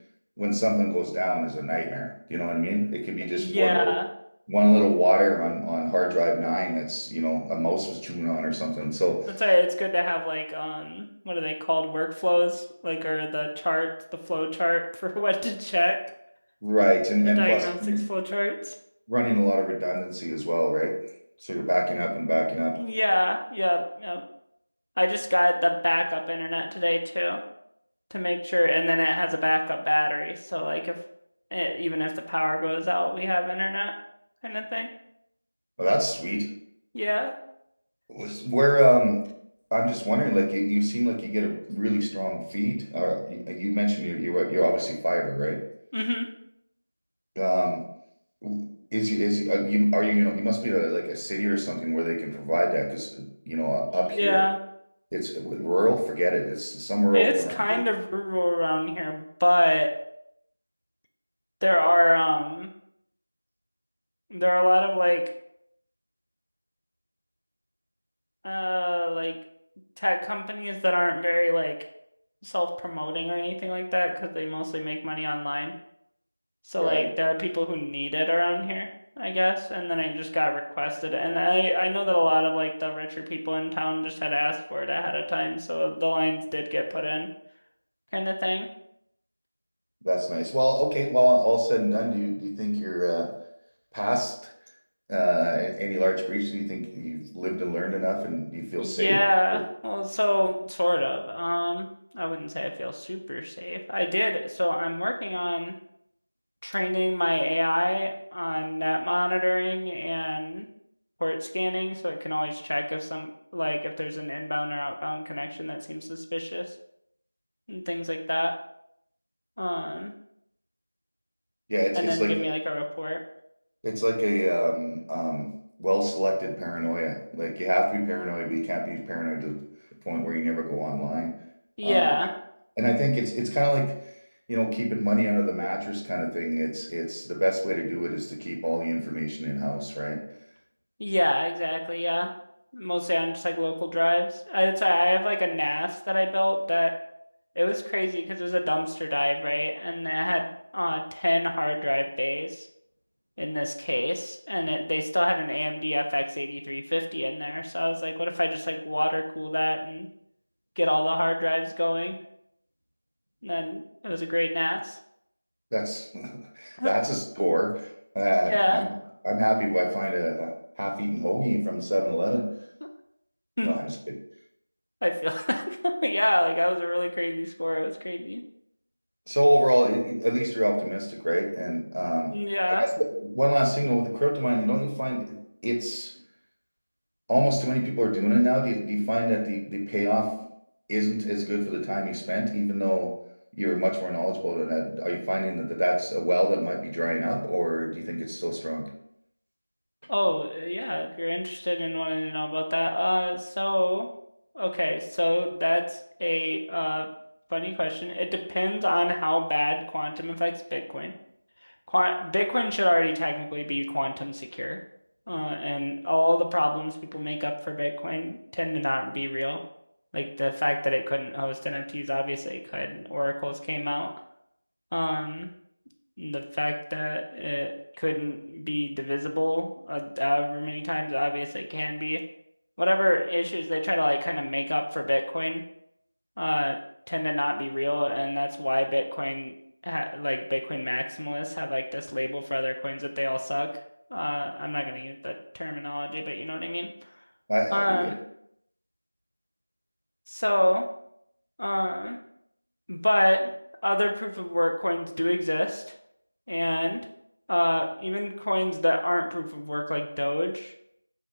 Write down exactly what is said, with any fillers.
when something goes down is a nightmare. You know what I mean? It could be just yeah. one little wire on, on hard drive nine that's, you know, a mouse was chewing on or something. So that's why it's good to have like, um, what are they called? Workflows, like, or the chart, the flow chart for what to check. Right. And the diagnostics flow charts. Running a lot of redundancy as well, right? So you're backing up and backing up. Yeah. Yeah. Yeah. I just got the backup internet today too, to make sure. And then it has a backup battery. So like if it, even if the power goes out, we have internet. Kind of thing. Well, that's sweet. Yeah. Where um, I'm just wondering, like you, you seem like you get a really strong feed. Uh, and you mentioned you you you're obviously fiber, right? Mm-hmm. Um, is is uh, you are you, you know you must be a, like a city or something where they can provide that, because you know up here. Yeah. It's rural. Forget it. It's some rural. It's kind of rural around here, but there are um. There are a lot of like, uh, like tech companies that aren't very like self-promoting or anything like that, because they mostly make money online. So like there are people who need it around here, I guess. And then I just got requested it. And I, I know that a lot of like the richer people in town just had asked for it ahead of time. So the lines did get put in, kind of thing. That's nice. Well, okay. Well, all said and done, do you, do you think you're, uh, past uh, any large breach? Do you think you've lived and learned enough and you feel safe? Yeah, well, so sort of. Um, I wouldn't say I feel super safe. I did. So I'm working on training my A I on net monitoring and port scanning, so it can always check if some, like if there's an inbound or outbound connection that seems suspicious and things like that. Um, yeah, it's and then like, give me like a report. It's like a um, um, well-selected paranoia. Like you have to be paranoid, but you can't be paranoid to the point where you never go online. Yeah. Um, and I think it's it's kind of like, you know, keeping money under the mattress kind of thing. It's it's the best way to do it is to keep all the information in house, right? Yeah, exactly. Yeah, mostly on just like local drives. I'd say I have like a N A S that I built that it was crazy because it was a dumpster dive, right? And it had uh, ten hard drive bays in this case, and it, they still had an A M D F X eighty-three fifty in there. So I was like, what if I just like water cool that and get all the hard drives going? And then it was a great N A S. That's that's a score. Uh, yeah. I'm, I'm happy if I find a, a half-eaten hoagie from seven eleven. No, I'm just kidding. I feel yeah, like that was a really crazy score. It was crazy. So overall, at least you're optimistic, right? And um, yeah. One last thing though, with the crypto mining, don't you find it's almost too many people are doing it now? Do you, do you find that the, the payoff isn't as good for the time you spent, even though you're much more knowledgeable than that? Are you finding that that's a well that might be drying up, or do you think it's still strong? Oh yeah, if you're interested in wanting to know about that. Uh, so okay, so that's a uh. funny question. It depends on how bad quantum affects Bitcoin. Qu- Bitcoin should already technically be quantum secure. Uh, and all the problems people make up for Bitcoin tend to not be real. Like the fact that it couldn't host N F Ts, obviously it could. Oracles came out. Um, the fact that it couldn't be divisible uh, however many times, obviously it can be. Whatever issues they try to like kind of make up for Bitcoin, uh, tend to not be real, and that's why Bitcoin, ha- like Bitcoin maximalists, have like this label for other coins that they all suck. Uh, I'm not gonna use that terminology, but you know what I mean. I, um. So, um, but other proof of work coins do exist, and uh, even coins that aren't proof of work, like Doge,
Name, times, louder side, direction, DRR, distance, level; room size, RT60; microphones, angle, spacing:
voice 1, 0.4-3.9 4.5-9.4 16.6-18.1 19.1-21.0 21.4-22.8 35.8-36.5 38.1-39.2 39.7-45.7 47.4-47.9 48.4-54.4 55.1-57.8 76.8-77.1 90.0-93.3 93.9-94.5 95.1-99.2 99.5-99.6 121.7-122.4 123.8-125.5 125.8-129.6 130.0-131.3 131.8-132.1 132.8-133.9 134.5-140.2 165.7-168.9 169.2-172.5 173.6-174.2 179.3-182.4 182.7-186.1 187.3-190.3 190.9-193.2 193.6-198.9 247.5-248.1, equal, 75° right, 1 dB, 0.6 m, -25 dB
voice 2, 3.3-4.1 9.4-13.9 14.3-16.0 17.4-17.8 18.1-18.7 22.7-24.2 25.0-27.4 28.1-31.0 31.5-33.9 34.4-34.9 36.9-37.3 45.9-46.3 53.9-54.6 57.1-59.9 61.6-62.7 64.3-65.2 68.4-69.4 70.0-71.8 72.4-75.7 76.7-78.9 79.2-87.3 88.1-88.7 98.8-101.9 102.1-105.7 106.6-110.7 111.2-116.6 117.7-118.5 119.6-120.1 121.9-123.2 131.8-132.3 141.0-142.3 142.7-146.9 147.6-152.7 153.4-160.1 160.8-162.2 163.4-165.0 166.8-166.9 168.5-168.8 173.6-173.8 175.0-178.4 182.3-182.8 200.1-204.1 204.5-207.1 207.5-211.1 211.9-214.8 215.3-219.6 220.1-224.1 224.9-225.5 226.2-232.2 232.8-235.6 236.4-236.8 237.1-239.5 239.8-243.7 244.1-246.9 247.7-248.2 250.3-250.8 251.6-252.2 252.9-253.5 253.8-255.8 256.5-257.0 257.5-260.7, left 1 dB, 55° left, 3 dB, 0.3 m, -27 dB
2.2 x 2.1 x 2.8 m, 0.73 s
figure-of-eight pair, 175°, 0 cm